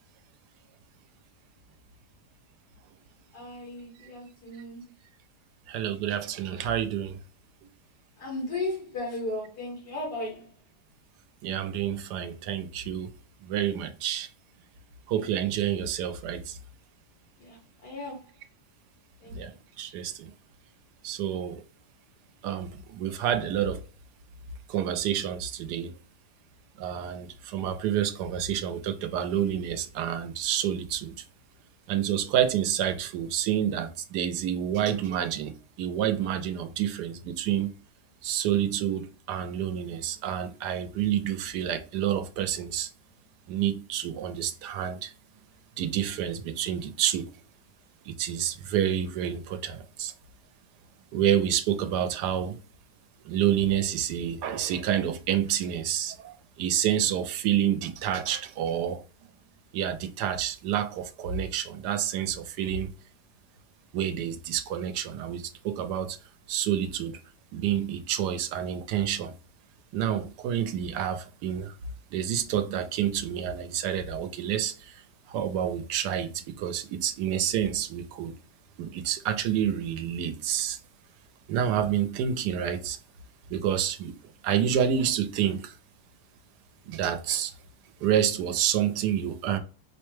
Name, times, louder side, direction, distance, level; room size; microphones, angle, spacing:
voice 1, 3.3-5.0 8.2-10.6 17.4-18.4 19.2-19.6 27.1-27.3, left 2 dB, 75° left, 2.2 m, -36 dB
voice 2, 5.7-7.2 11.4-13.1 13.4-14.3 15.1-16.6 19.3-19.5 19.8-20.3 21.0-21.6 22.4-23.8 24.7-25.9 26.8-31.1 31.9-37.7 38.2-42.9 43.5-45.1 45.8-47.3 48.1-50.1 51.1-52.6 53.2-59.0 59.7-62.9 63.9-66.2 66.5-67.2 67.5-69.3 69.9-71.7 72.1-74.9 75.3-78.3 78.8-80.8 81.5-83.0 83.5-84.1 84.4-85.7 86.9-87.5 88.0-89.6, right 10 dB, 85° right, 1.2 m, -28 dB
4.7 x 2.2 x 3.1 m
omnidirectional pair, 1.8 m